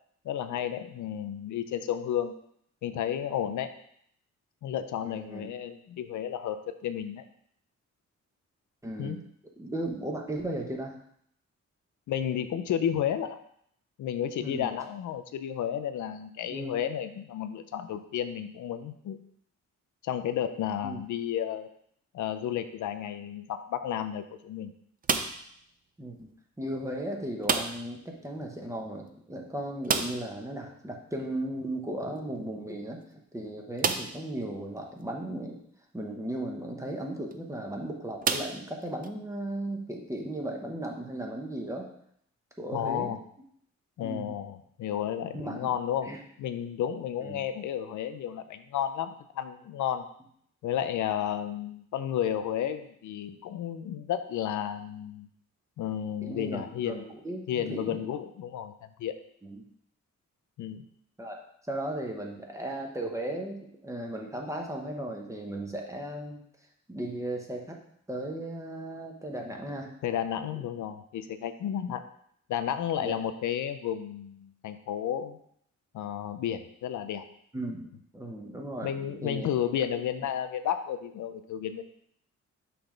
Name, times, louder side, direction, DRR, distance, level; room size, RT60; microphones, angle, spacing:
voice 1, 0.2-2.3 2.8-3.7 4.6-7.2 9.0-9.3 12.1-13.4 14.0-19.2 20.0-21.7 22.1-24.7 42.7-43.2 44.0-46.1 46.4-50.1 50.6-55.3 55.8-57.0 57.5-58.7 59.0-59.1 60.6-60.8 70.0-72.0 72.5-75.4 75.9-77.2 78.8-81.8, left 9 dB, 85° left, 9 dB, 0.5 m, -32 dB
voice 2, 5.0-5.5 8.8-9.2 9.6-11.0 14.4-14.7 16.5-16.8 20.8-21.0 26.0-26.3 26.6-33.0 33.3-35.6 35.9-41.9 42.6-43.2 44.0-44.4 45.3-45.7 46.0-46.2 47.2-47.4 56.2-58.0 59.4-59.7 61.2-61.4 61.7-66.4 66.9-67.8 68.1-69.9 73.0-73.1 77.5-77.9 78.1-79.4, right 1 dB, 10° right, 1 dB, 0.9 m, -36 dB
sound 1, 25.0-25.6 27.4-28.0 28.2-28.3 28.7-28.8 29.8-30.4 32.2-32.3 32.9-33.0 33.8-34.3 35.0-35.1 37.1-37.3 38.2-39.1, right 5 dB, 30° right, 0.4 m, -30 dB
5.9 x 3.4 x 5.1 m, 0.68 s
wide cardioid pair, 125°, 29 cm